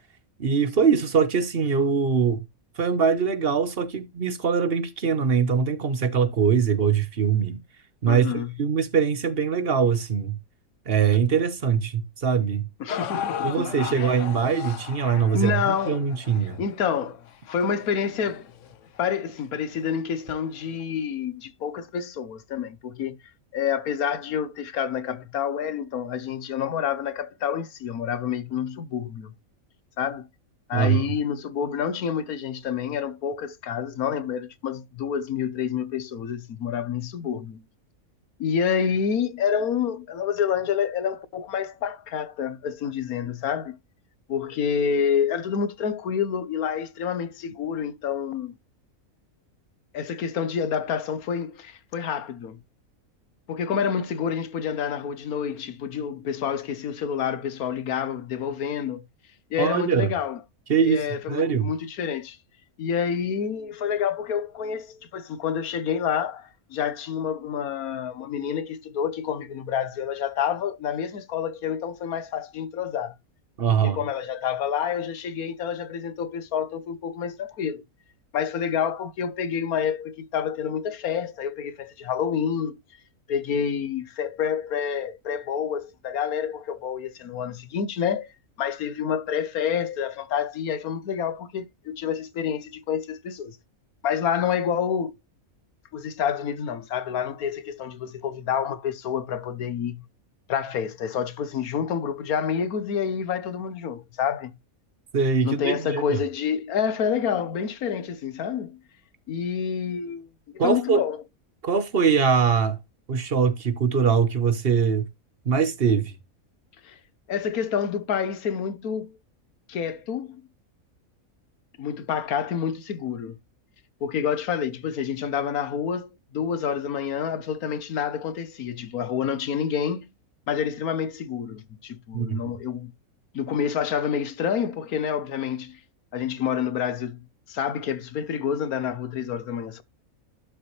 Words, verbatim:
E foi isso, só que assim, eu. Foi um baile legal, só que minha escola era bem pequena, né? Então não tem como ser aquela coisa igual de filme. Mas foi Uhum. uma experiência bem legal, assim. É interessante, sabe? E você chegou aí em baile? Tinha lá em Nova Zelândia ou Não, não tinha? então, foi uma experiência pare- assim, parecida em questão de, de poucas pessoas também, porque é, apesar de eu ter ficado na capital, Wellington, a gente, eu não morava na capital em si, eu morava meio que num subúrbio, sabe? Aham. Aí no subúrbio não tinha muita gente também, eram poucas casas, não lembro, era tipo umas duas mil, três mil pessoas assim que moravam nesse subúrbio. E aí era um, a Nova Zelândia ela, ela é um pouco mais pacata, assim dizendo, sabe? Porque era tudo muito tranquilo e lá é extremamente seguro, então essa questão de adaptação foi, foi rápido. Porque como era muito seguro, a gente podia andar na rua de noite, podia, o pessoal esquecia o celular, o pessoal ligava devolvendo, e aí era muito Olha, legal. que isso, É, foi muito, sério? muito diferente. E aí foi legal porque eu conheci, tipo assim, quando eu cheguei lá, já tinha uma, uma, uma menina que estudou aqui comigo no Brasil, ela já estava na mesma escola que eu, então foi mais fácil de entrosar. Porque como Aham. ela já estava lá, eu já cheguei, então ela já apresentou o pessoal, então foi um pouco mais tranquilo. Mas foi legal porque eu peguei uma época que estava tendo muita festa, aí eu peguei festa de Halloween, peguei fe- pré, pré, pré-bowl, assim, da galera, porque o bowl ia ser no ano seguinte, né? Mas teve uma pré-festa, fantasia, aí foi muito legal porque eu tive essa experiência de conhecer as pessoas. Mas lá não é igual os Estados Unidos, não, sabe? Lá não tem essa questão de você convidar uma pessoa para poder ir pra festa. É só, tipo assim, junta um grupo de amigos e aí vai todo mundo junto, sabe? Sei, Não que tem essa doideira. coisa de. É, foi legal, bem diferente, assim, sabe? E, e foi Qual muito foi, bom. qual foi a, o choque cultural que você mais teve? Essa questão do país ser muito quieto, muito pacato e muito seguro. Porque, igual eu te falei, tipo assim, a gente andava na rua duas horas da manhã, absolutamente nada acontecia. Tipo, a rua não tinha ninguém, mas era extremamente seguro. Tipo, Uhum. não, eu no começo eu achava meio estranho, porque, né, obviamente, a gente que mora no Brasil sabe que é super perigoso andar na rua três horas da manhã.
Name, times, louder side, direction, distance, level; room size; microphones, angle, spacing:
voice 1, 0.4-2.4 2.8-7.6 8.0-10.4 10.9-12.7 13.4-16.6 30.7-31.1 59.6-60.1 60.7-61.0 61.3-61.7 73.6-74.0 105.1-106.2 110.6-111.0 111.6-112.8 113.1-115.1 115.4-116.2 132.1-132.5, right 6 dB, 45° right, 1.2 m, -22 dB
voice 2, 8.0-8.5 12.8-14.2 15.3-16.0 16.6-17.2 17.5-18.5 19.0-23.2 23.5-29.3 30.0-30.3 30.7-37.6 38.4-43.8 44.3-48.5 49.9-52.6 53.5-59.0 59.5-60.4 60.8-62.4 62.8-73.1 73.8-77.8 78.3-82.8 83.3-88.3 88.6-93.6 94.0-95.2 95.9-100.0 100.5-104.5 105.4-108.8 109.3-111.2 116.8-117.0 117.3-119.2 119.7-120.4 121.8-123.4 124.0-130.1 130.5-132.9 133.3-135.8 136.1-139.8, left 7 dB, 80° left, 1.4 m, -28 dB
sound 1, 12.9-19.1 19.8-19.9 20.6-20.8, left 9 dB, 60° left, 1.0 m, -36 dB
11.5 x 5.8 x 3.2 m
omnidirectional pair, 1.5 m